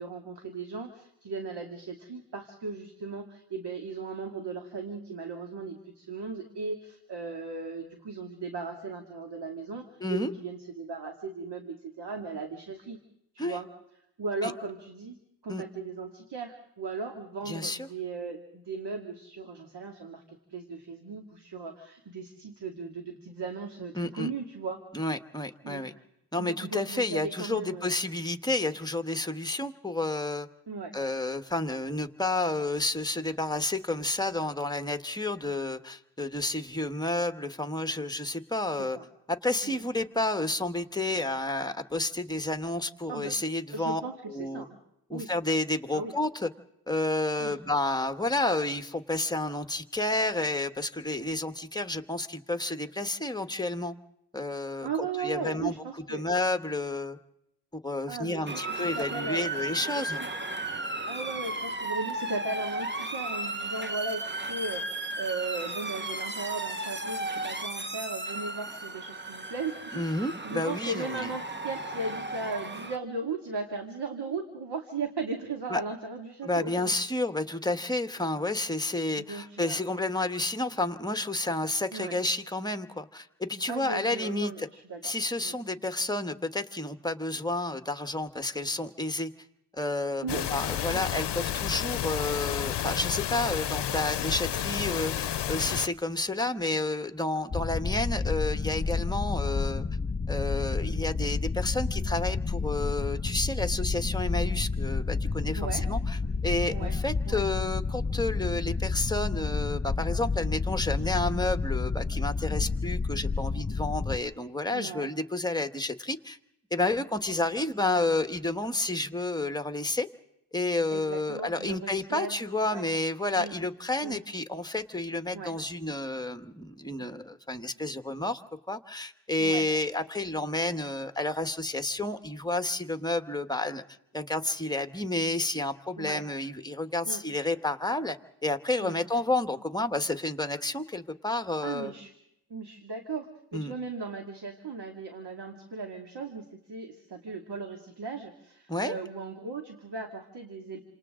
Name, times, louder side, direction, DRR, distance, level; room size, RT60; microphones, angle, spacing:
voice 1, 0.0-13.0 13.3-13.7 14.2-15.1 15.4-20.2 20.5-24.8 25.6-25.8 26.4-28.0 30.7-30.9 38.8-39.1 39.6-39.8 43.1-43.4 43.7-44.8 45.1-45.3 45.9-46.1 47.4-47.6 54.8-56.3 58.1-58.6 58.9-59.6 59.9-60.3 61.1-70.1 70.4-76.9 79.2-79.8 81.9-82.2 83.7-85.1 85.4-85.6 90.2-90.5 90.9-91.1 105.6-105.8 106.7-106.9 107.3-107.4 114.7-115.1 120.9-122.4 122.7-122.8 123.3-123.5 124.0-124.2 125.3-125.5 127.0-127.1 129.4-129.6 136.0-136.2 137.0-137.2 138.8-139.0 141.6-142.1 142.5-150.8, right 4 dB, 80° right, 4 dB, 2.5 m, -37 dB
voice 2, 10.0-10.3 13.4-13.6 14.4-14.5 15.5-15.6 17.5-17.9 23.9-24.3 24.9-25.9 26.3-30.5 30.9-39.0 39.3-44.0 44.3-44.6 45.1-46.5 46.9-53.9 54.3-55.8 56.1-57.2 57.8-60.2 69.9-71.3 75.7-75.8 76.4-84.7 85.0-89.3 89.7-99.8 100.3-116.4 116.7-120.1 120.5-128.4 128.7-133.8 134.1-138.2 138.4-141.9 143.5-143.7 148.7-149.0, left 2 dB, 10° left, 9 dB, 1.3 m, -30 dB
Motor vehicle (road) / Siren, 58.5-73.0, right 2 dB, 25° right, 1.4 m, -35 dB
sound 1, 90.3-95.9, left 11 dB, 85° left, 0.7 m, -31 dB
sound 2, 97.5-114.2, left 4 dB, 25° left, 1.5 m, -30 dB
29.0 x 27.0 x 3.8 m, 0.79 s
cardioid pair, 80°, 41 cm